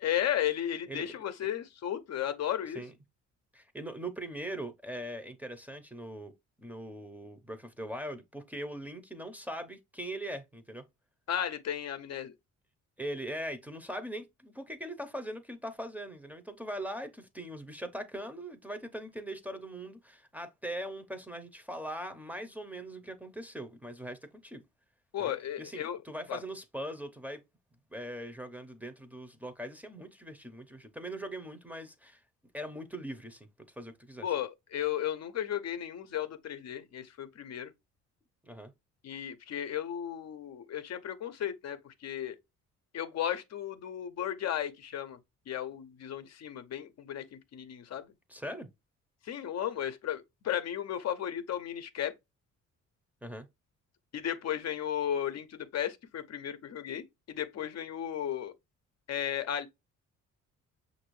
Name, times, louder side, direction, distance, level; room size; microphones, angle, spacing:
voice 1, 0.0-2.8 11.3-12.3 25.1-26.0 26.3-26.4 34.2-37.7 39.0-42.4 42.9-45.2 45.5-48.1 49.2-52.1 54.1-58.5 59.1-59.7, left 10 dB, 60° left, 0.6 m, -34 dB
voice 2, 3.5-6.3 6.6-10.8 13.0-24.6 25.2-25.3 25.6-27.4 27.9-32.2 32.5-33.5 33.8-34.3 38.4-38.7 48.3-48.7 53.2-53.5, right 1 dB, 5° right, 0.6 m, -41 dB
5.9 x 2.6 x 3.1 m
cardioid pair, 90°, 30 cm